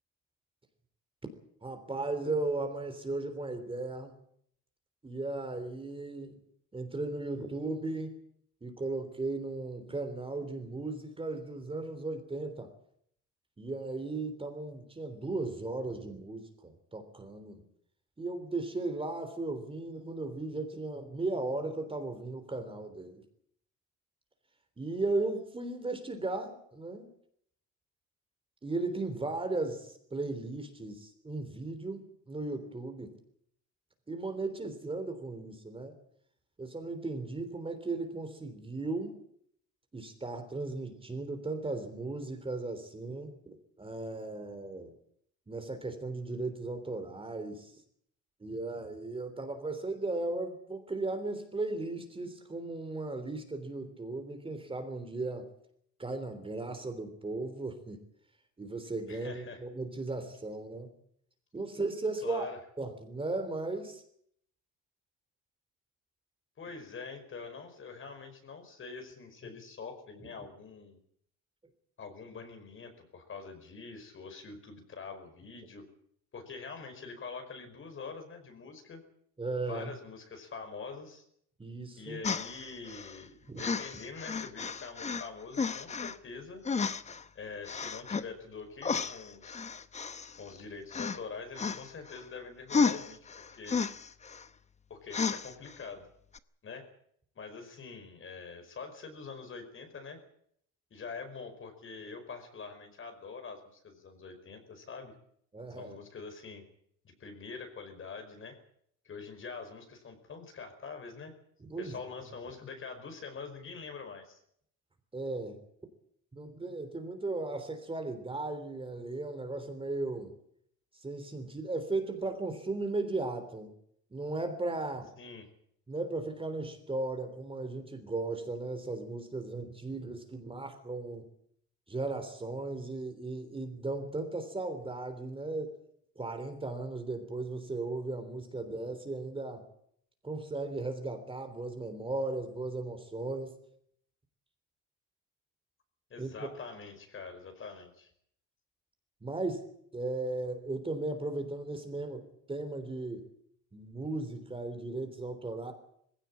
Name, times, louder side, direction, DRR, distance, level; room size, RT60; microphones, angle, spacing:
voice 1, 1.6-4.1 5.0-6.4 6.7-8.2 8.6-12.7 13.6-17.6 18.2-23.2 24.8-27.1 28.6-33.1 34.1-35.9 36.6-39.2 39.9-44.9 45.5-47.7 48.4-55.5 56.0-58.0 58.6-60.9 61.5-62.5 62.8-64.0 79.4-79.9 81.6-82.2 83.5-83.6 105.5-106.0 111.6-112.0 115.1-115.6 116.4-120.3 120.9-123.7 124.1-125.1 125.9-131.3 131.9-135.8 136.2-139.7 140.2-143.6 146.2-146.5 149.2-149.7 149.9-153.2 153.7-155.7, right 2 dB, 15° right, 6 dB, 3.5 m, -36 dB
voice 2, 59.1-59.6 62.2-62.6 66.6-71.0 72.0-75.8 76.3-79.0 79.7-81.2 81.9-86.6 87.3-89.6 90.3-93.8 94.9-96.1 96.6-96.9 97.3-100.2 100.9-105.1 105.8-106.6 107.0-108.6 109.0-111.3 111.8-114.4 125.2-125.5 146.1-148.1, left 4 dB, 40° left, 6 dB, 5.1 m, -45 dB
sound 1, 82.2-83.2 83.6-85.3 85.5-86.2 86.6-87.2 87.7-88.3 88.8-90.6 90.9-91.2 91.6-92.2 92.7-94.4 95.1-95.8 96.3-96.4, left 5 dB, 20° left, 0.8 m, -33 dB
19.5 x 16.5 x 8.6 m, 0.68 s
cardioid pair, 120°, 31 cm